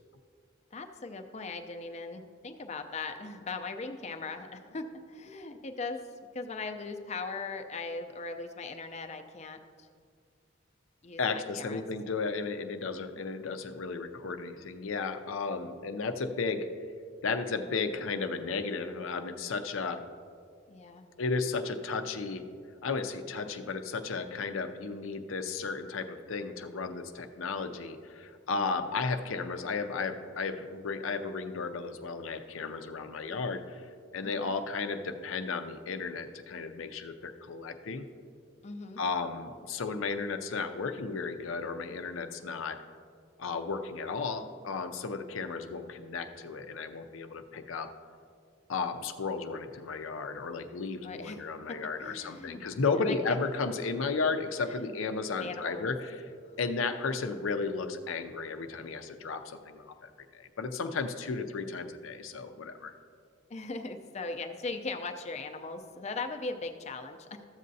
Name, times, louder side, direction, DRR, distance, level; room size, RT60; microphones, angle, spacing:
voice 1, 0.7-6.0 6.3-9.9 11.0-11.9 13.1-13.3 20.7-21.1 28.5-28.8 34.2-34.5 38.6-39.0 51.0-51.4 51.7-52.6 53.0-53.4 54.6-55.0 55.4-55.9 63.5-67.4, left 3 dB, 35° left, 6 dB, 0.5 m, -39 dB
voice 2, 11.2-16.7 17.2-20.0 21.2-22.5 22.8-33.9 34.1-38.0 39.0-42.8 43.4-47.9 48.7-56.3 56.6-62.9, left 4 dB, 85° left, 7 dB, 0.6 m, -34 dB
13.5 x 7.5 x 2.7 m, 2.2 s
head